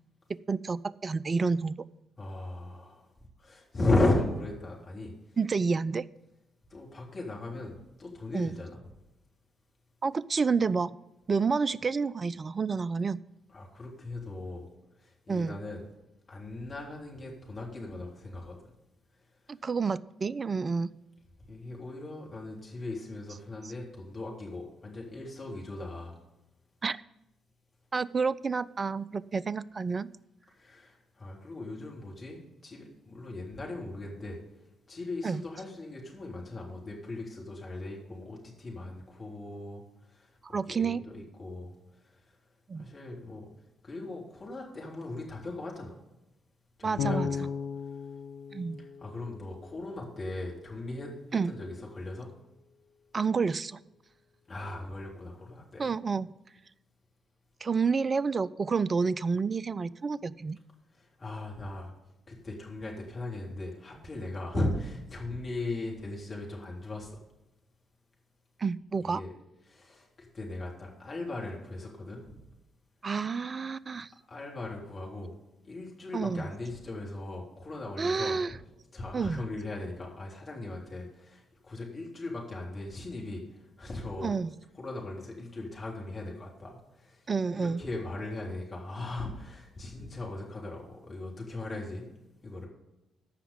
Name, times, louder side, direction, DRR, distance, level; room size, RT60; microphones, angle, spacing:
voice 1, 0.3-1.8 3.8-3.9 5.4-6.0 8.3-8.6 10.0-11.0 11.3-13.2 15.3-15.6 19.5-21.0 23.6-23.7 26.8-27.0 27.9-30.1 35.2-35.4 40.4-41.0 42.7-42.9 46.8-47.3 48.5-48.8 51.3-51.5 53.1-53.8 55.8-56.3 57.6-60.6 64.5-64.6 68.6-69.2 73.0-74.1 76.1-76.5 78.0-78.6 79.1-79.4 84.2-84.5 87.3-87.8, right 5 dB, 35° right, 18 dB, 0.4 m, -29 dB
voice 2, 2.2-3.1 3.4-5.1 6.7-8.8 13.5-14.7 15.3-15.8 16.3-18.6 21.5-26.2 30.6-34.4 34.9-39.8 40.1-40.2 40.5-41.7 42.8-43.5 43.8-46.0 46.8-47.5 49.0-51.1 51.4-52.3 54.5-55.9 61.0-61.9 62.3-67.2 69.0-69.3 69.7-72.4 74.3-75.3 75.7-78.4 78.9-83.4 83.8-84.3 84.8-87.2 87.5-92.1 92.4-92.7, left 2 dB, 35° left, -2 dB, 3.5 m, -37 dB
Bass guitar, 47.0-50.0, left 6 dB, 70° left, 0.9 m, -35 dB
14.5 x 5.8 x 5.4 m, 0.96 s
figure-of-eight pair, 40°, 0 cm